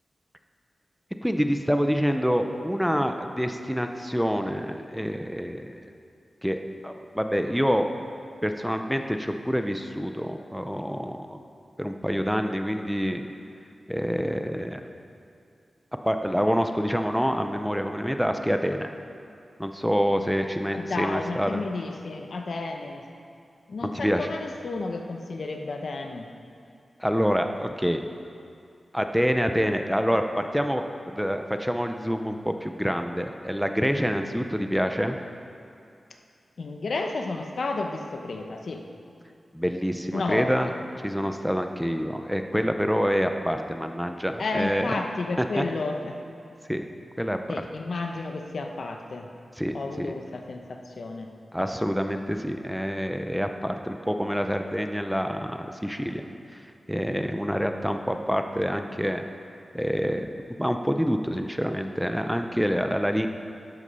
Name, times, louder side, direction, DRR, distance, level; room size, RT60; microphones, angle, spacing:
voice 1, 1.2-5.8 6.4-7.9 8.4-11.4 11.8-13.2 13.9-14.8 16.0-18.9 19.6-21.6 23.8-24.3 27.0-28.0 28.9-35.2 39.5-40.7 41.0-44.9 45.4-45.6 46.7-46.9 47.2-47.4 49.6-50.1 51.5-56.2 56.9-59.2 59.7-60.3 60.6-63.3, equal, ahead, 6 dB, 0.6 m, -27 dB
voice 2, 20.7-23.1 23.7-26.3 36.6-38.8 40.1-40.7 44.4-46.2 47.5-49.3 49.7-51.3, left 3 dB, 70° left, 3 dB, 1.0 m, -32 dB
12.0 x 8.1 x 5.5 m, 2.5 s
wide cardioid pair, 90°, 0 cm